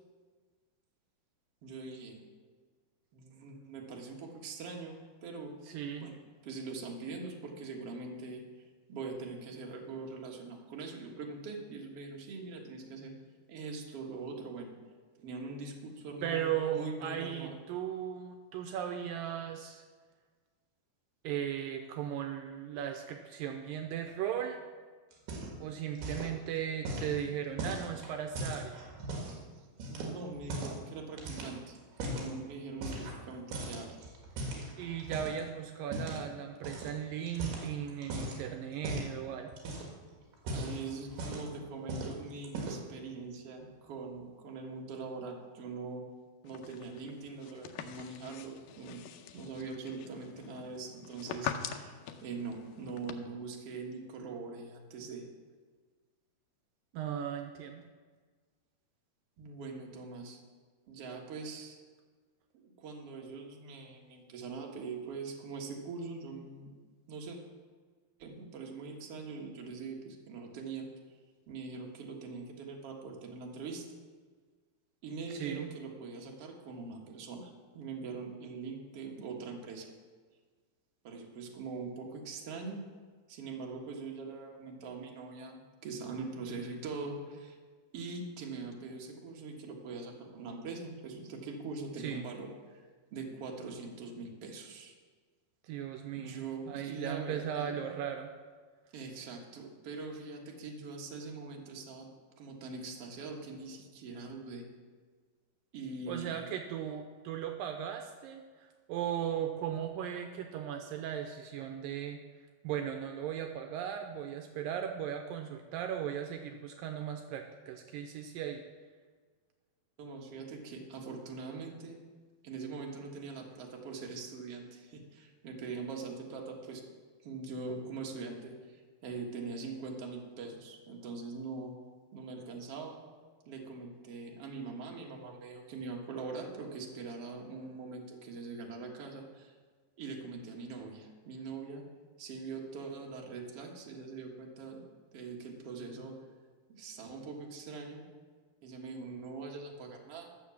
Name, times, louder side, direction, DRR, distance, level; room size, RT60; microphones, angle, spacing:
voice 1, 1.6-2.2 3.1-5.6 6.0-6.2 6.4-8.4 8.9-13.1 13.5-14.7 15.2-17.5 29.9-31.8 32.1-34.0 40.5-46.1 46.4-51.9 52.2-55.2 59.4-60.4 60.9-61.8 62.5-66.7 67.1-67.4 68.2-70.9 71.5-73.9 75.0-79.9 81.0-82.9 83.3-87.6 87.9-92.8 93.1-94.9 96.2-97.8 98.9-102.1 102.4-104.6 105.7-106.5 120.0-122.0 122.4-126.8 127.2-131.7 132.1-133.0 133.5-139.5 140.0-141.9 142.2-144.8 145.1-146.1 146.7-148.1 148.6-150.3, right 4 dB, 55° right, 0 dB, 1.7 m, -42 dB
voice 2, 5.7-6.1 16.2-19.8 21.2-24.6 25.6-28.8 34.8-39.5 56.9-57.8 75.3-75.7 92.0-92.2 95.7-98.3 106.1-108.4 108.9-112.2 112.6-118.6, right 9 dB, 90° right, 5 dB, 2.0 m, -37 dB
sound 1, 25.1-25.7 26.0-26.4 26.9-29.4 29.8-30.8 31.2-32.3 32.8-33.3 33.5-35.4 35.9-36.2 36.6-36.9 37.3-38.4 38.8-39.1 39.5-40.0 40.3-41.6 41.9-42.2 42.4-42.9, right 1 dB, 70° right, 3.7 m, -38 dB
sound 2, 46.4-53.1, left 8 dB, 80° left, 2.0 m, -44 dB
12.5 x 6.9 x 7.0 m, 1.5 s
omnidirectional pair, 4.7 m